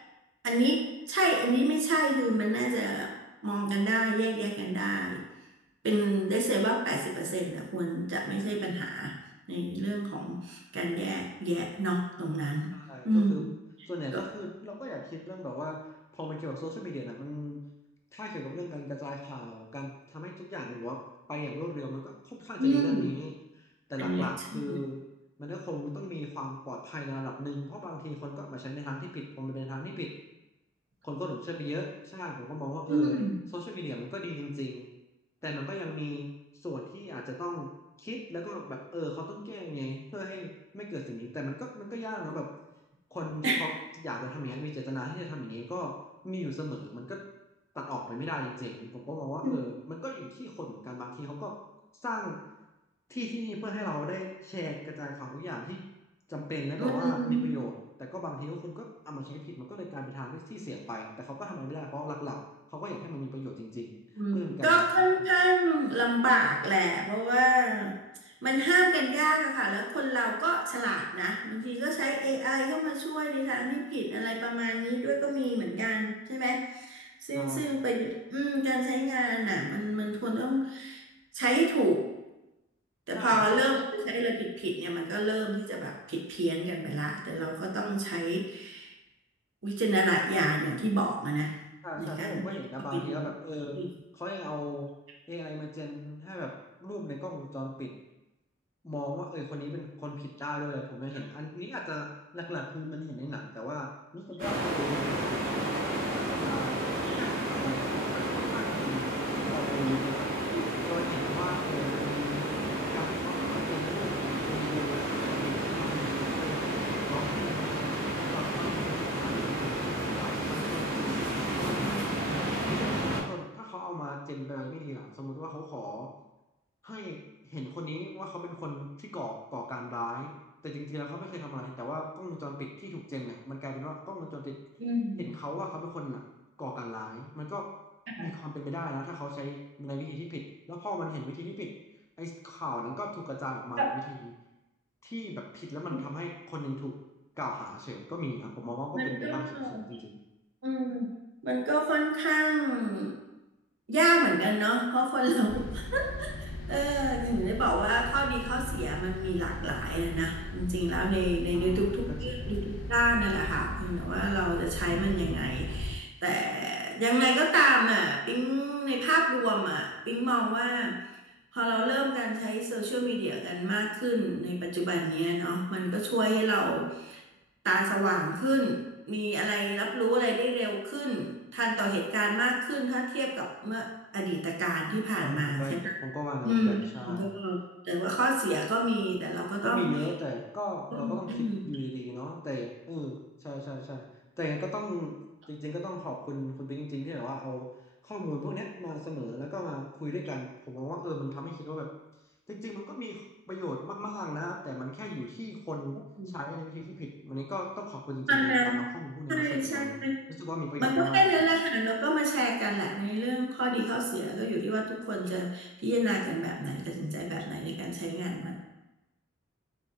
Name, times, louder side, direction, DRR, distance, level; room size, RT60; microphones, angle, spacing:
voice 1, 0.4-3.1 3.4-5.2 5.8-9.2 9.5-12.7 13.0-13.5 14.1-14.2 22.6-23.1 24.0-24.3 24.7-24.8 32.9-33.3 43.4-43.6 49.4-49.6 56.8-57.5 64.2-67.9 68.4-81.0 81.3-82.1 83.1-88.9 89.6-91.6 92.0-92.4 92.9-93.3 93.8-93.9 107.1-107.2 110.5-110.6 134.8-135.3 138.2-138.3 143.8-143.9 145.9-146.0 148.9-149.8 150.6-151.1 151.4-153.2 153.9-171.0 171.5-177.2 177.6-178.8 179.1-185.9 186.4-186.7 187.0-187.6 187.8-189.9 190.9-191.6 206.2-206.3 208.3-208.8 209.3-210.1 210.8-218.6, right 1 dB, 80° right, 1 dB, 0.7 m, -28 dB
voice 2, 12.7-13.4 13.9-17.7 18.1-21.0 21.3-25.0 25.4-30.1 31.0-33.2 33.5-34.9 35.4-37.7 38.0-42.5 43.1-45.9 46.2-47.2 47.7-51.5 52.0-52.4 53.1-55.8 56.3-62.4 62.7-64.8 77.3-77.8 83.1-83.6 91.8-93.8 94.1-94.9 95.3-96.5 96.8-97.9 98.8-105.6 106.1-106.8 107.2-110.3 110.8-112.5 112.9-116.1 116.3-117.9 118.3-121.2 121.5-122.0 122.6-126.1 126.8-130.4 130.6-134.6 135.2-136.2 136.6-137.6 138.2-141.7 142.2-144.3 145.0-147.0 147.4-150.2 161.5-162.5 185.2-187.3 189.6-194.1 194.4-195.2 195.5-197.7 198.0-201.9 202.5-210.1 210.4-211.5, left 1 dB, 15° left, 1 dB, 0.4 m, -38 dB
sound 1, 104.4-123.2, right 1 dB, 50° right, 1.0 m, -31 dB
sound 2, 155.5-166.0, left 1 dB, 85° left, 0.4 m, -37 dB
3.8 x 3.5 x 2.7 m, 0.98 s
head